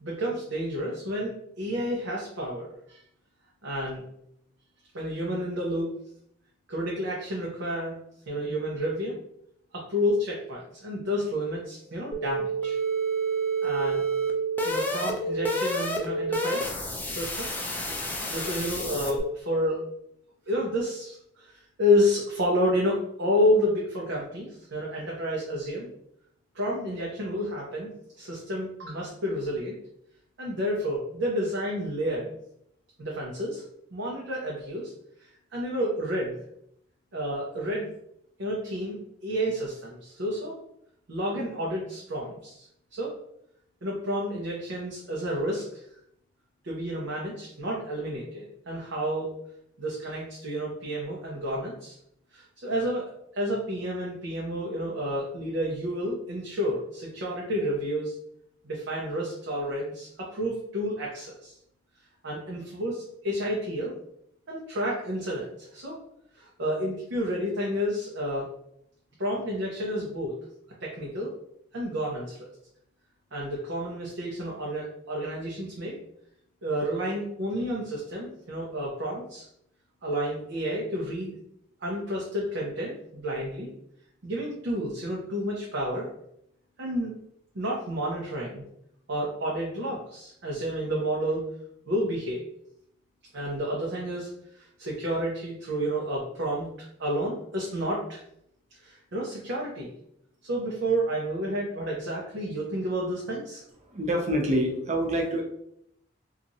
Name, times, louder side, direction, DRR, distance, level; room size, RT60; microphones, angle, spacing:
voice 1, 0.0-3.0 3.6-4.0 4.9-5.9 6.7-8.0 8.3-9.1 9.7-12.8 13.6-14.0 14.6-16.7 17.0-17.5 18.3-19.8 20.5-21.4 21.8-25.9 26.5-27.9 28.2-29.8 30.4-32.3 33.0-33.6 33.9-34.9 35.5-36.3 37.1-37.9 38.4-40.5 41.1-42.7 42.9-43.1 43.8-45.8 46.6-49.3 49.8-52.0 52.3-58.1 58.6-61.5 62.2-63.9 64.5-65.9 66.4-68.5 69.2-70.3 70.8-71.3 71.7-72.5 73.3-75.9 76.6-79.5 80.0-81.3 81.8-83.7 84.2-86.1 86.8-87.1 87.5-88.6 89.1-91.4 91.9-92.4 93.3-94.3 94.6-96.7 97.0-98.2 98.8-99.9 100.4-103.6, equal, 85° right, -4 dB, 0.7 m, -30 dB
sound 1, 12.1-19.2, right 2 dB, 10° left, 0.4 m, -29 dB
voice 2, 103.9-105.4, equal, 40° right, 2 dB, 0.5 m, -26 dB
2.9 x 2.4 x 2.6 m, 0.73 s
head